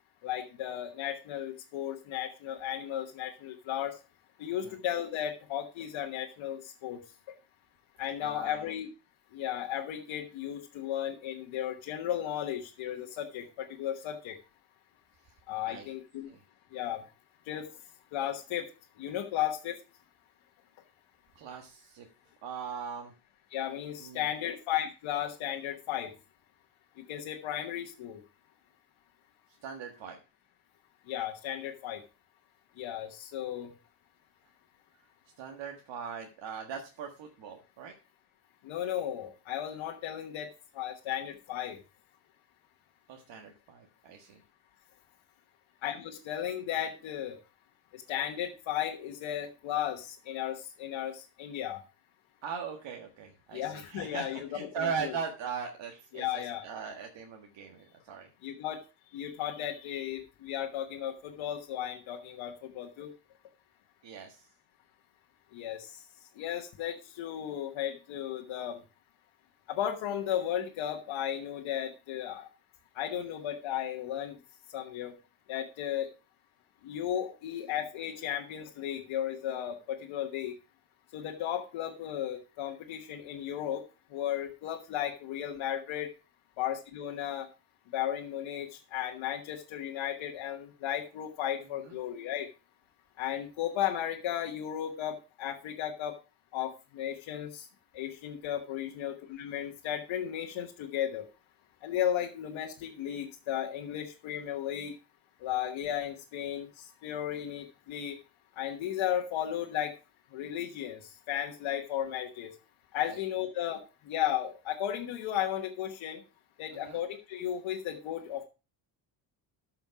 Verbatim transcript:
like the national sports, national animals, national flowers. We used to tell that hockey is our national sports, and now Uh, every yeah every kid used to learn in their general knowledge. There is a subject, particular subject. Uh, I I think yeah, till class fifth. You know, class fifth. classic. Um, Yeah, means mm, standard five class, standard five. You can say primary school. standard five. Yeah, standard five. Yeah, so Standard five. Uh, that's for football, right? no, no, I was not telling that fi- standard five. Oh, standard five. I see. I was telling that uh, standard five is a class in our in our India. Oh, okay, okay. I Yeah, see. yeah, you got All right, confused. that uh, it's it's Yeah, just yeah, uh, a theme of a game. uh, Sorry. you got you thought that uh, we are talking about football, so I am talking about football too. Yes. Yes, yes, let's to head to the. Apart from the World Cup, I know that uh, I don't know, but I learned somewhere that uh, UEFA Champions League there is a particular league. So the top club uh, competition in Europe were clubs like Real Madrid, Barcelona, Bayern Munich, and Manchester United, and Liverpool fight for Mm-hmm. glory, right? And Copa America, Euro Cup, Africa Cup of Nations, Asian Cup, regional tournaments that bring nations together. And they are like domestic leagues, the English Premier League, La Liga in Spain, Serie A in Italy, and these are followed like religions, fans like for match days. As we I. know the yeah, according to you, I want a question that Mm-hmm. according to you, who is the goat of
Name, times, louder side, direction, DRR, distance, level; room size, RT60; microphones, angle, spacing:
voice 1, 0.2-4.0 4.4-7.0 8.0-8.9 9.3-14.4 15.5-16.3 16.7-17.0 17.5-17.7 18.1-18.7 19.0-19.8 23.5-26.1 27.1-28.2 31.1-32.0 32.8-33.7 38.6-40.5 40.7-41.8 45.8-47.4 47.9-51.8 53.5-55.2 56.1-56.7 58.4-58.8 59.1-63.1 65.5-66.0 66.4-68.8 69.7-72.5 72.9-74.4 74.7-75.1 75.5-76.1 76.8-80.5 81.1-83.8 84.1-86.1 86.6-87.5 87.9-92.5 93.2-96.2 96.5-97.7 97.9-101.3 101.8-104.9 105.4-108.2 108.6-109.9 110.3-112.5 112.9-113.8 114.0-116.2 116.6-118.5, left 11 dB, 85° left, 1 dB, 1.4 m, -35 dB
voice 2, 8.2-8.7 15.2-15.3 15.7-15.9 16.3-16.4 21.4-22.1 22.4-23.1 24.0-24.3 29.6-30.2 35.4-37.9 43.1-44.4 52.4-58.3 64.0-64.5 91.8-92.0 113.1-113.2 116.7-117.0, right 6 dB, 70° right, 2 dB, 1.7 m, -40 dB
13.0 x 5.7 x 4.8 m, 0.32 s
cardioid pair, 120°, 46 cm